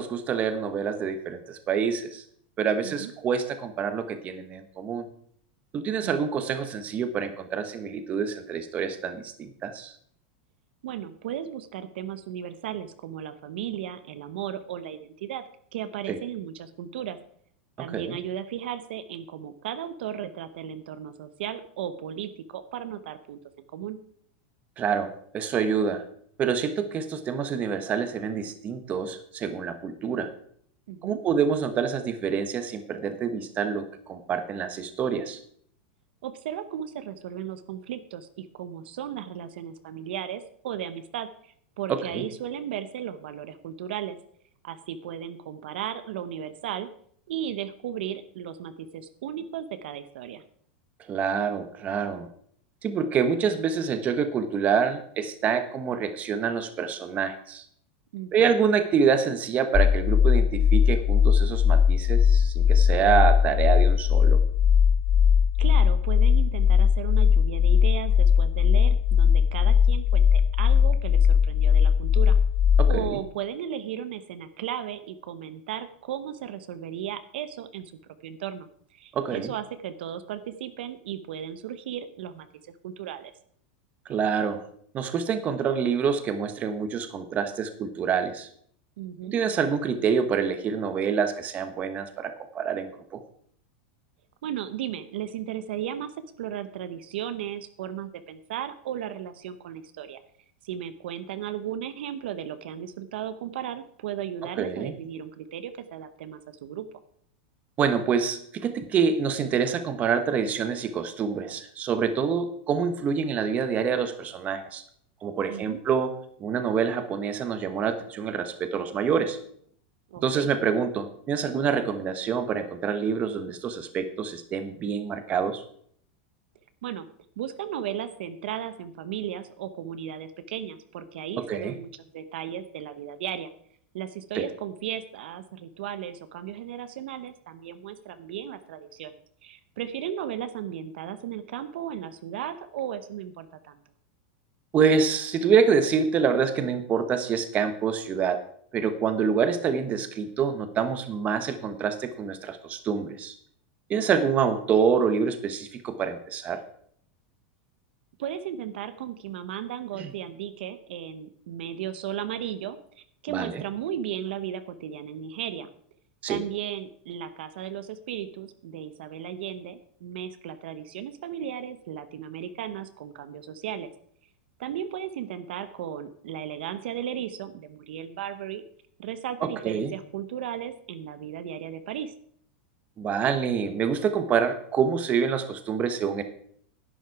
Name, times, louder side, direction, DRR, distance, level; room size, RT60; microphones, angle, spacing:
voice 1, 0.0-2.2 2.6-5.1 5.7-9.9 16.1-16.2 17.8-18.2 24.8-26.1 26.4-30.3 31.0-35.4 41.9-42.2 51.1-52.3 52.8-57.6 58.3-64.4 72.8-73.2 79.1-79.5 84.1-84.6 84.9-88.5 89.3-93.2 104.6-104.9 107.8-114.8 115.2-116.1 116.4-119.4 120.2-125.6 131.4-131.7 134.3-134.5 144.7-148.4 148.7-153.3 153.9-156.6 160.0-160.1 163.3-163.6 166.2-166.4 179.4-179.9 183.0-186.2, right 6 dB, 25° right, 9 dB, 1.1 m, -26 dB
voice 2, 10.8-15.4 15.7-17.2 17.8-24.0 30.9-31.2 36.2-44.2 44.6-46.9 47.3-50.4 58.1-58.5 65.6-72.4 72.9-77.9 78.2-83.3 89.0-89.4 94.4-100.2 100.6-106.9 115.5-115.8 120.1-120.5 126.8-127.1 127.4-133.5 133.9-143.8 158.2-165.7 166.3-173.9 174.6-178.6 179.0-182.1, right 10 dB, 75° right, 11 dB, 0.9 m, -35 dB
sound 1, 59.7-73.1, left 7 dB, 15° left, 0.5 m, -19 dB
11.0 x 9.1 x 4.7 m, 0.63 s
supercardioid pair, 150°, 6 cm